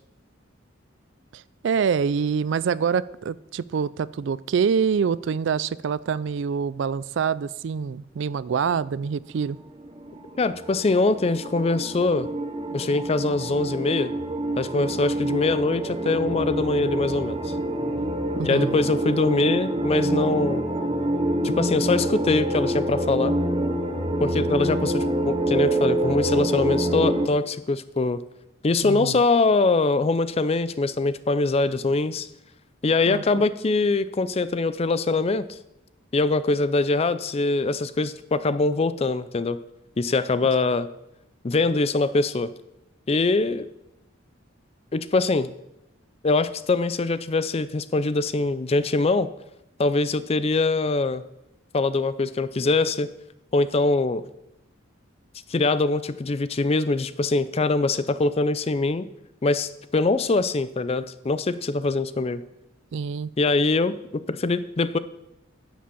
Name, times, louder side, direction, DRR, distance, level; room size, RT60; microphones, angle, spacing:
voice 1, 1.3-9.6 18.4-18.7 28.8-29.2 33.1-33.2 62.9-63.3, right 6 dB, 65° right, 19 dB, 0.4 m, -26 dB
sound 1, 9.0-27.3, right 1 dB, 25° right, 0.9 m, -26 dB
voice 2, 10.4-12.3 12.7-14.1 14.6-17.5 18.4-20.6 21.4-23.3 24.2-28.2 28.6-32.3 32.8-35.6 36.1-39.6 40.0-40.9 41.4-42.5 43.1-43.7 44.9-45.5 46.2-49.3 49.8-51.2 51.7-53.1 53.5-54.2 55.5-59.1 59.4-62.4 63.4-65.0, left 3 dB, 30° left, 14 dB, 0.4 m, -23 dB
10.0 x 7.6 x 7.0 m, 0.86 s
head